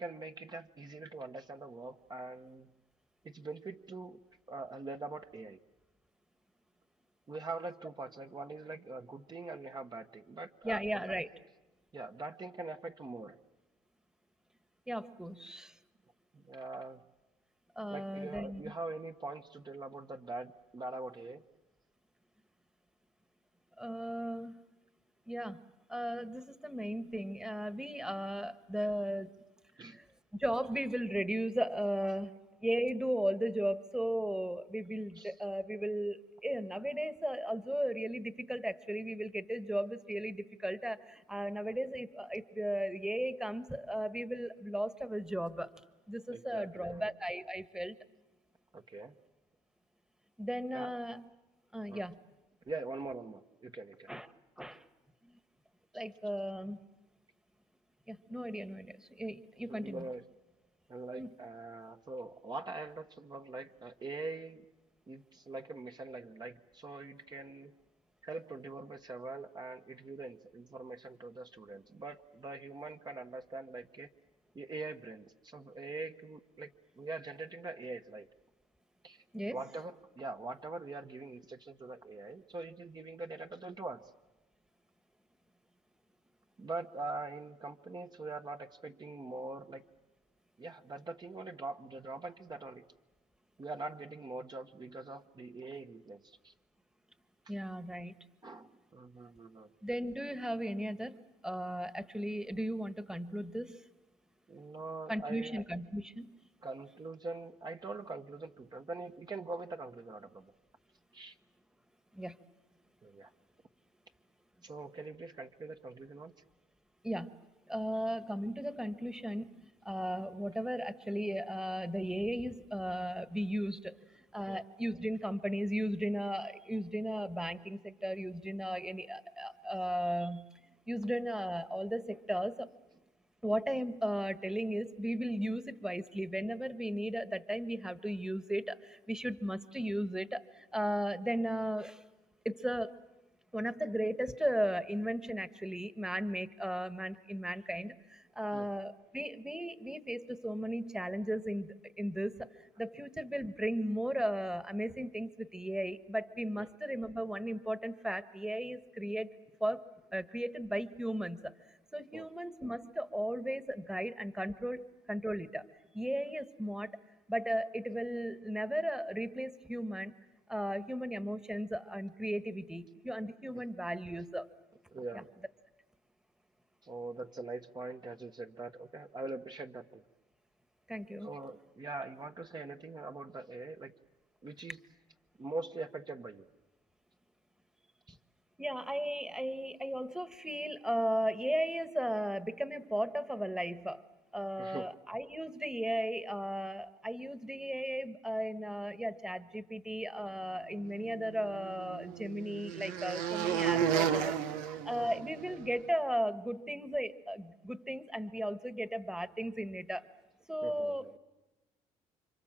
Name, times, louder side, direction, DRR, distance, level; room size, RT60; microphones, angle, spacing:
voice 1, 0.0-2.7 3.2-4.2 4.5-5.6 7.3-11.2 11.9-13.4 16.3-17.0 17.9-21.4 29.8-30.0 35.2-35.3 46.3-47.0 48.7-49.1 50.7-50.9 51.9-52.0 52.7-54.1 59.7-60.2 60.9-64.6 65.1-67.7 68.2-74.1 74.5-76.7 77.0-78.3 79.0-79.2 79.5-84.0 86.6-89.8 90.6-92.8 93.6-96.5 98.4-99.7 104.5-105.6 106.6-110.5 111.1-111.3 113.0-113.3 114.6-116.3 124.5-124.6 148.5-148.7 156.6-156.7 162.1-162.3 174.9-175.3 176.8-180.0 181.2-183.9 184.4-184.8 185.4-186.5 188.1-188.2 194.6-194.9 204.9-205.1 210.6-211.2, right 3 dB, 30° right, 5 dB, 1.2 m, -43 dB
voice 2, 10.6-11.3 14.9-15.8 17.7-18.6 23.8-24.6 25.3-25.6 25.9-29.3 29.8-30.1 30.3-32.3 32.6-45.7 46.1-48.0 50.4-51.2 51.7-52.2 54.1-54.3 54.6-54.8 55.2-55.4 55.9-56.8 58.1-60.1 61.2-61.3 79.3-79.6 97.5-98.1 99.8-101.2 101.4-103.8 105.1-106.3 112.1-112.4 117.0-117.3 117.7-130.6 130.9-132.7 133.4-142.0 142.4-143.0 143.5-152.5 152.8-159.3 159.6-161.5 161.9-165.6 165.9-167.0 167.3-170.1 170.5-174.5 175.1-175.2 180.9-181.3 188.6-194.0 194.3-204.4 204.6-210.0 210.5-211.1, equal, 5° right, 11 dB, 1.5 m, -36 dB
sound 1, 201.1-205.7, right 8 dB, 90° right, 1.2 m, -33 dB
29.5 x 25.5 x 7.5 m, 1.1 s
supercardioid pair, 75°, 14 cm